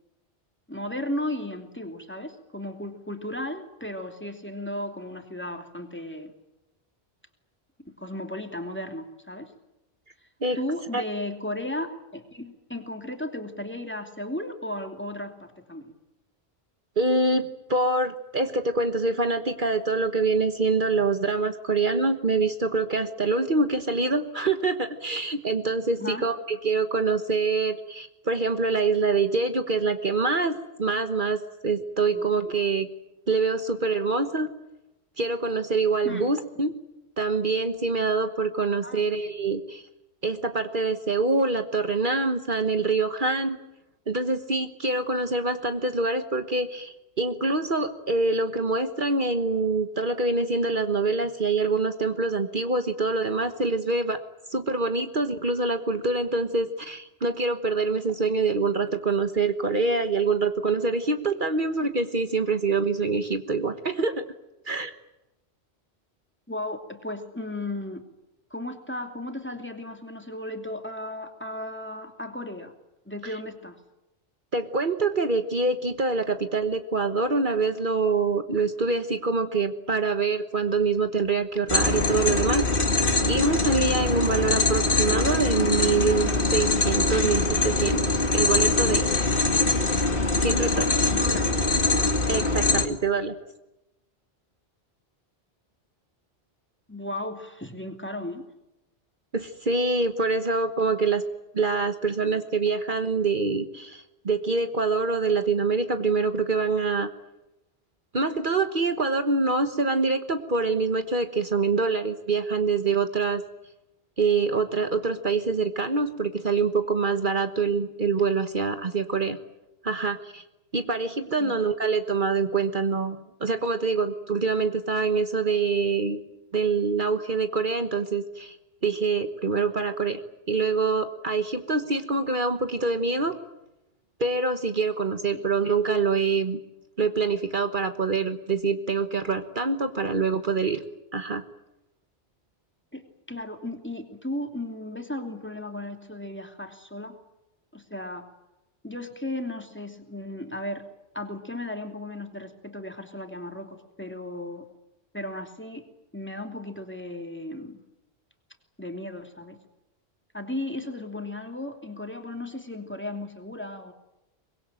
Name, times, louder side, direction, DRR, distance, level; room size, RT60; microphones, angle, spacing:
voice 1, 0.7-6.3 7.8-9.5 10.6-15.9 26.0-26.3 32.1-32.2 36.0-36.3 38.8-39.1 66.5-68.1 68.5-72.7 73.1-73.8 91.1-91.7 96.9-98.5 121.4-121.6 135.3-135.5 142.9-147.2 147.7-148.3 148.8-150.8 151.1-154.7 155.1-155.9 156.1-157.8 158.8-159.6 160.3-163.9, left 1 dB, 10° left, 5 dB, 2.9 m, -35 dB
voice 2, 17.0-32.9 33.3-34.5 35.2-36.7 37.2-39.8 40.2-43.6 44.1-54.2 54.5-64.2 64.7-64.9 74.5-82.6 83.3-89.1 90.4-90.9 92.3-93.3 99.3-101.2 101.5-107.1 108.1-113.4 114.2-119.4 119.8-120.4 120.7-126.2 126.5-128.6 128.8-130.2 130.5-133.4 134.2-136.6 137.0-140.8 141.1-141.4, right 4 dB, 50° right, 8 dB, 1.5 m, -25 dB
sound 1, 81.7-92.8, left 2 dB, 55° left, 2.3 m, -23 dB
24.0 x 22.0 x 9.0 m, 0.93 s
omnidirectional pair, 1.1 m